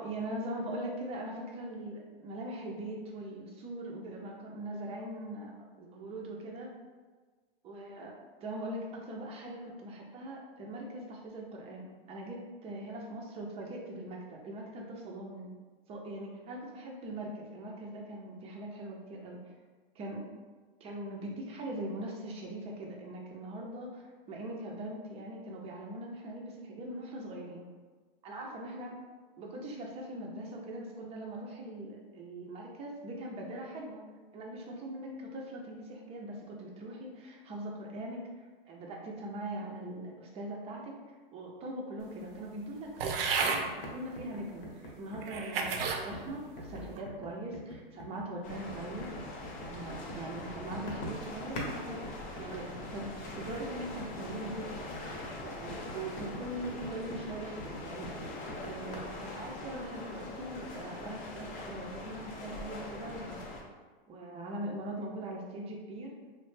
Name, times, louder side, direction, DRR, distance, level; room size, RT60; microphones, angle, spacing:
voice 1, 0.0-6.7 7.6-8.1 8.4-15.5 15.9-19.5 20.0-20.2 20.8-27.6 28.2-28.9 29.4-34.0 34.3-38.2 38.7-49.1 49.6-52.0 52.4-54.9 55.4-58.1 58.5-63.4 64.1-66.1, right 1 dB, 20° right, -1 dB, 0.5 m, -41 dB
sound 1, 43.0-43.6 44.4-44.5 45.2-46.0 46.6-47.0, right 5 dB, 75° right, 0.5 m, -32 dB
sound 2, 43.6-51.7 52.0-59.0, equal, 65° left, 0.9 m, -44 dB
sound 3, 48.4-63.6, left 2 dB, 30° left, 0.5 m, -43 dB
3.1 x 2.1 x 3.1 m, 1.4 s
hypercardioid pair, 125°, 29 cm